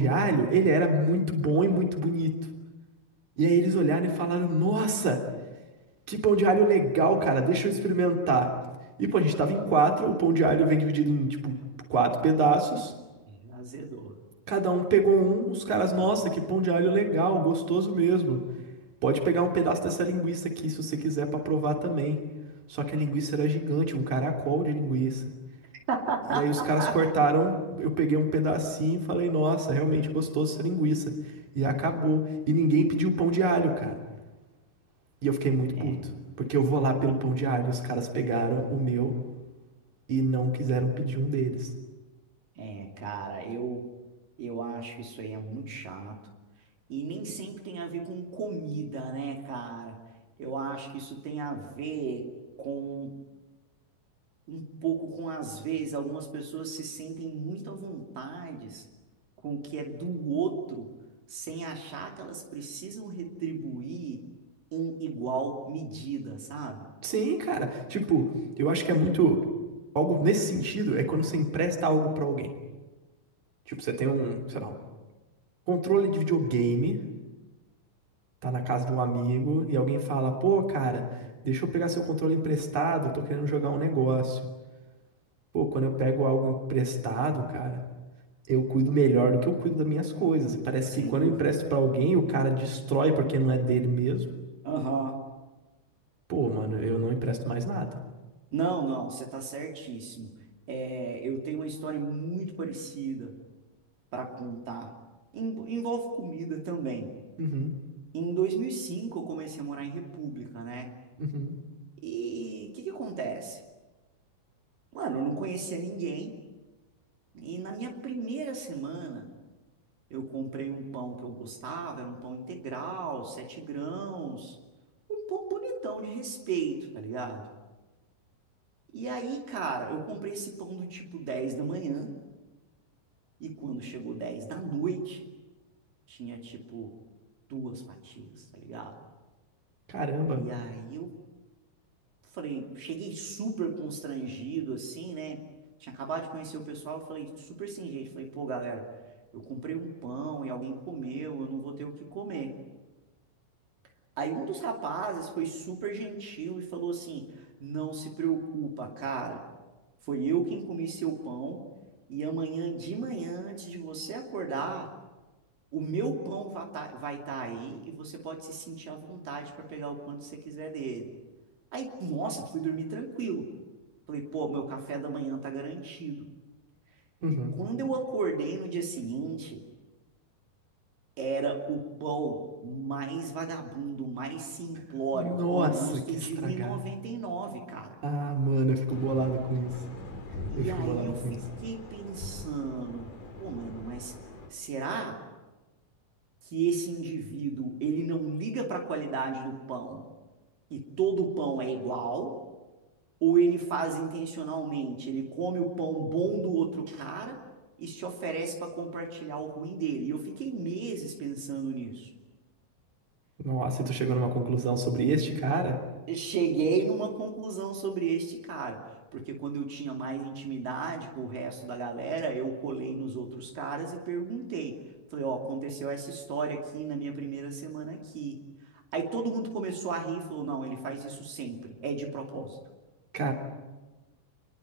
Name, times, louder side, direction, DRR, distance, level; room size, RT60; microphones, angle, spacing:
voice 1, 0.0-2.3 3.4-5.2 6.1-8.5 9.0-11.6 11.9-12.9 14.5-18.4 19.0-22.2 22.7-25.2 26.3-31.0 31.5-34.0 35.2-36.0 36.4-39.2 40.1-41.7 67.0-68.3 68.6-69.4 70.0-72.5 73.7-74.7 75.7-77.0 78.4-84.4 85.5-87.8 88.5-94.2 96.3-97.9 107.4-107.7 111.2-111.6 139.9-140.4 177.2-177.6 185.1-186.0 186.4-186.8 188.0-189.7 190.6-191.4 213.4-215.8 233.1-233.3, right 3 dB, 60° right, 3 dB, 4.5 m, -26 dB
voice 2, 13.3-14.1 25.9-27.1 35.7-36.1 36.9-37.1 42.6-43.8 44.4-46.2 46.9-50.0 50.4-52.2 52.6-53.1 54.5-58.8 59.4-60.9 61.3-64.2 64.7-66.9 90.8-91.5 94.6-95.2 98.5-100.3 100.7-103.3 104.1-104.9 105.3-107.1 108.1-110.9 112.0-113.6 114.9-116.4 117.3-119.3 120.1-124.6 125.1-127.4 128.9-132.1 133.4-135.3 136.1-136.9 137.5-139.0 140.3-141.1 142.3-145.4 145.8-148.8 149.3-152.5 154.2-159.4 160.0-161.6 162.1-164.9 165.7-171.1 171.7-173.5 174.1-176.2 177.3-179.6 181.2-188.0 190.5-193.1 193.4-194.1 194.5-195.2 196.4-200.0 200.7-202.3 203.2-207.4 207.8-212.1 216.1-218.8 219.1-224.8 225.1-228.4 228.9-232.6, right 5 dB, 90° right, 2 dB, 4.6 m, -34 dB
sound 1, 188.9-194.5, left 2 dB, 75° left, 5.5 m, -41 dB
29.5 x 21.5 x 9.4 m, 1.2 s
omnidirectional pair, 3.8 m